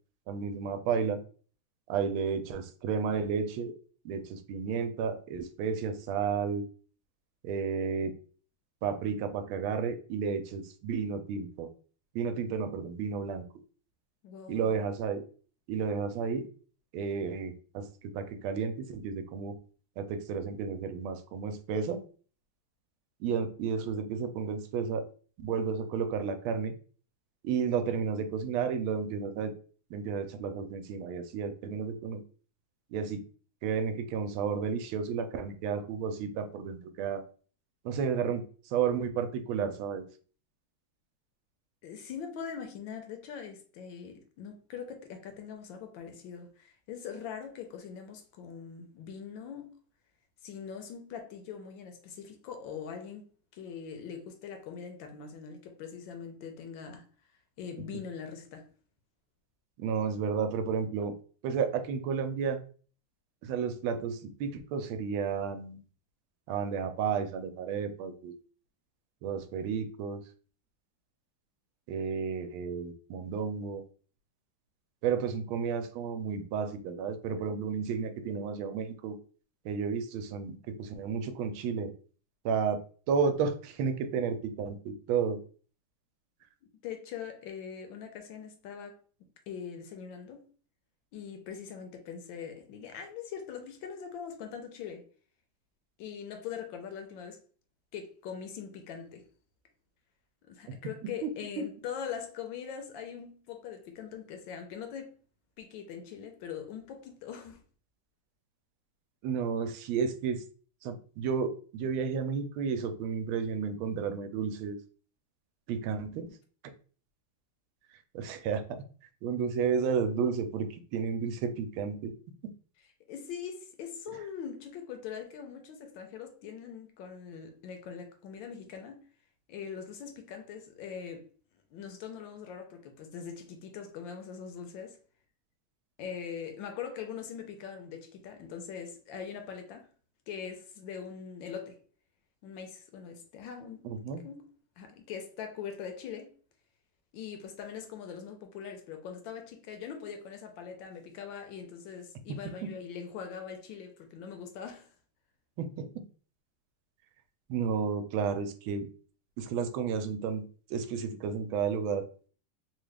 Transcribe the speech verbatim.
la misma paila. Ahí le echas crema de leche, le echas pimienta, especias, sal, eh, paprika para que agarre y le echas vino tinto. Vino tinto, no, perdón, vino blanco. Y lo Wow. dejas ahí, y lo dejas ahí eh, hasta que está que caliente y se empiece como, la textura se empieza a hacer más como espesa. Y, a- y después de que se ponga espesa, vuelves a colocar la carne y lo terminas de cocinar y lo empiezas a, le empiezas a echar la salsa encima y así al terminas de comer. Y así créeme que queda un sabor delicioso y la carne queda jugosita, por dentro queda, no sé, agarra un sabor muy particular, ¿sabes? Eh, Sí me puedo imaginar, de hecho, este, no creo que te- acá tengamos algo parecido. Es raro que cocinemos con vino si no es un platillo muy en específico o alguien que le guste la comida internacional y que precisamente tenga eh, vino en la receta. No, es verdad, pero por ejemplo, pues a- aquí en Colombia, o sea, los platos típicos serían la bandeja paisa, las arepas, los, los pericos, eh, mondongo, pero pues son comidas como muy básicas, ¿sabes? Pero por ejemplo, una insignia que tiene demasiado México, que yo he visto, son que cocinan mucho con chile. O sea, todo, todo tiene que tener picante, todo. De hecho, eh, una ocasión estaba eh, desayunando y precisamente pensé, dije, ah, no es cierto, los mexicanos no comemos con tanto chile. Y no pude recordar la última vez que comí sin picante. O sea, creo que en todas las comidas hay un poco de picante, aunque sea, aunque no te pique y te enchile, pero un poquito. No, sí es que es, o sea, yo, yo viajé a México y eso fue mi impresión de encontrarme dulces picantes. O sea, un dulce de esas es dulce porque tiene un dulce picante. Sí, es es un choque cultural que muchos extranjeros tienen con, la con la comida mexicana. Eh, los dulces picantes, eh, nosotros no lo vemos raro porque pues desde chiquititos comemos esos dulces. Eh, me acuerdo que algunos sí me picaban de chiquita, entonces hay una paleta que es de un elote, un maíz, bueno, este, ajá, un- Ujú. un- ajá, que está cubierta de chile. Y pues también es como de los más populares, pero cuando estaba chica yo no podía con esa paleta, me picaba y entonces iba al baño y le enjuagaba el chile porque no me gustaba. No, claro, es que, es que las comidas son tan específicas en cada lugar.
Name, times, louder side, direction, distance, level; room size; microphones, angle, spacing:
voice 1, 0.3-1.2 1.9-3.7 4.0-6.6 7.4-8.1 8.8-11.7 12.1-13.4 14.5-15.2 15.7-16.5 16.9-19.6 20.0-22.0 23.2-25.1 25.4-26.7 27.4-29.5 29.9-32.2 32.9-33.2 33.6-37.2 37.8-40.0 57.8-57.9 59.8-61.1 61.4-62.6 63.4-65.8 66.5-68.3 69.2-70.2 71.9-73.8 75.0-79.2 79.6-81.9 82.4-82.8 83.1-85.4 101.0-101.3 101.6-101.7 109.2-110.4 110.8-114.8 115.7-116.3 118.1-118.8 119.2-122.1 122.4-122.5 143.8-144.2 152.6-152.7 155.6-156.0 157.5-158.9 159.4-162.1, right 6 dB, 90° right, 1.4 m, -32 dB
voice 2, 14.2-14.8 41.8-49.7 50.4-57.0 57.6-58.7 86.8-89.0 89.5-90.5 91.1-95.1 96.0-97.4 97.9-99.2 100.4-105.2 105.6-107.6 123.1-129.0 129.5-131.3 131.7-135.0 136.0-139.9 140.3-141.8 142.4-143.9 144.2-144.5 144.8-146.3 147.1-154.9, left 7 dB, 75° left, 1.3 m, -42 dB
3.7 x 2.3 x 3.2 m
omnidirectional pair, 2.2 m